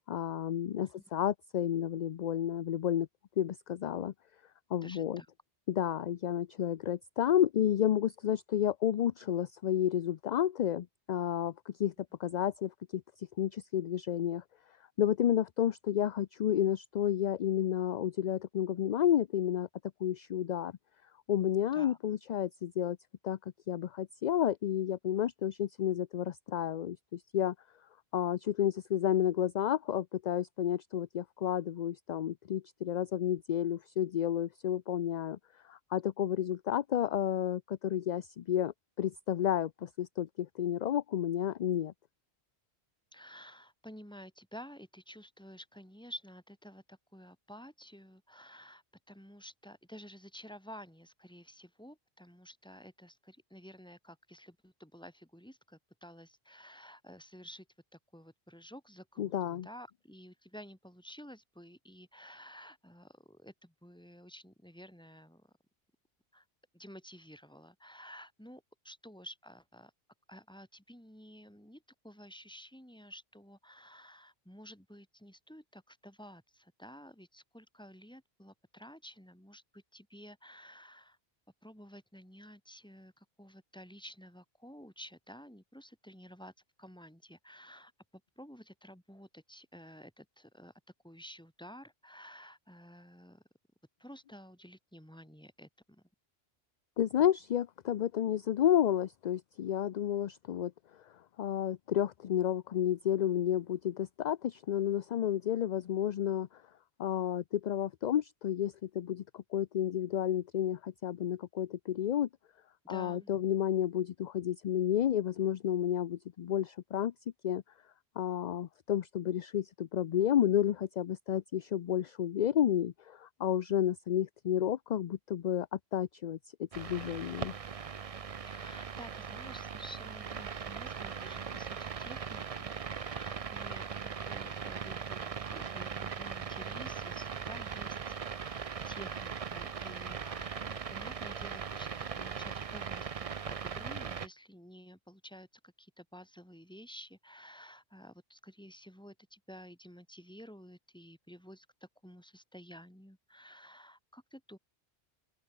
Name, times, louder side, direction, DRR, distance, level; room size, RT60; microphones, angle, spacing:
voice 1, 0.0-3.1 3.4-4.1 4.7-5.2 5.7-11.9 12.2-14.4 15.0-19.7 20.0-20.7 21.3-23.0 23.2-23.4 23.7-27.5 28.1-35.4 35.6-41.9 59.2-59.7 97.0-100.7 101.4-106.6 107.0-112.3 112.9-117.1 117.4-117.6 118.2-126.4 126.8-127.5, left 10 dB, 55° left, 0.5 m, -31 dB
voice 2, 4.8-5.3 21.7-22.0 43.1-57.7 57.9-65.5 66.3-66.4 66.7-69.9 70.3-81.2 81.6-86.5 86.8-87.9 88.4-90.7 91.0-93.4 94.0-96.0 112.8-113.3 128.5-143.1 143.5-154.6, equal, 5° left, 4.2 m, -52 dB
sound 1, 126.7-144.3, right 6 dB, 40° right, 0.7 m, -39 dB
open air
omnidirectional pair, 1.1 m